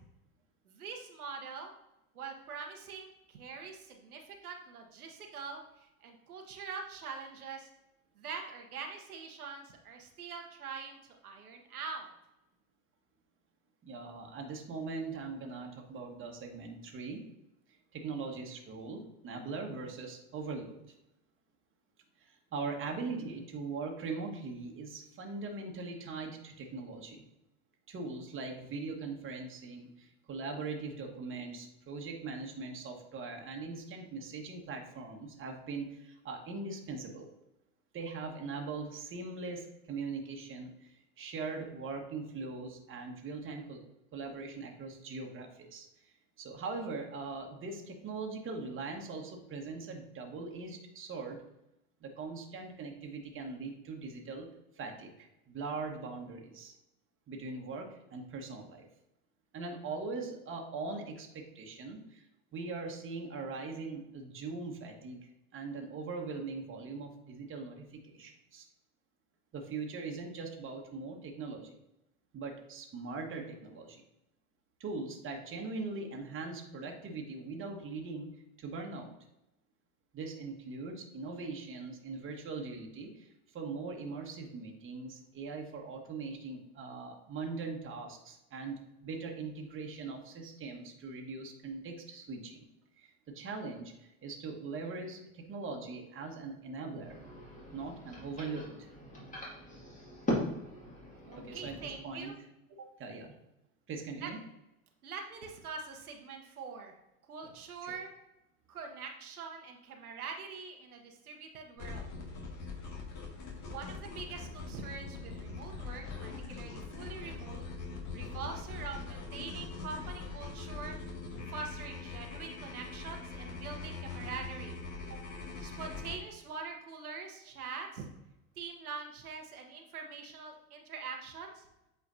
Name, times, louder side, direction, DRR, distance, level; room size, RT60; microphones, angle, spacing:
voice 1, 0.7-1.7 2.1-7.7 8.2-12.1 101.2-102.3 104.2-104.3 105.0-107.0 107.3-108.1 108.7-112.1 113.6-117.6 118.1-121.0 121.5-124.8 125.6-128.1 128.6-131.7, right 5 dB, 85° right, 2 dB, 1.0 m, -44 dB
voice 2, 13.8-17.2 17.7-20.9 22.2-27.2 27.9-37.3 37.9-43.8 44.1-51.4 52.0-54.5 54.7-56.7 57.3-58.8 59.5-62.3 62.5-68.7 69.5-71.7 72.3-74.0 74.8-79.1 80.1-92.7 93.0-97.3 97.7-98.8 101.4-102.4 102.8-103.3 103.9-104.4 107.4-107.5 107.8-107.9 125.1-125.2, right 4 dB, 30° right, 2 dB, 1.4 m, -41 dB
sound 1, 96.9-102.0, left 1 dB, 15° left, 2.2 m, -40 dB
sound 2, 111.8-126.1, left 4 dB, 40° left, 2.2 m, -42 dB
8.0 x 4.5 x 2.7 m, 0.89 s
hypercardioid pair, 90°, 43 cm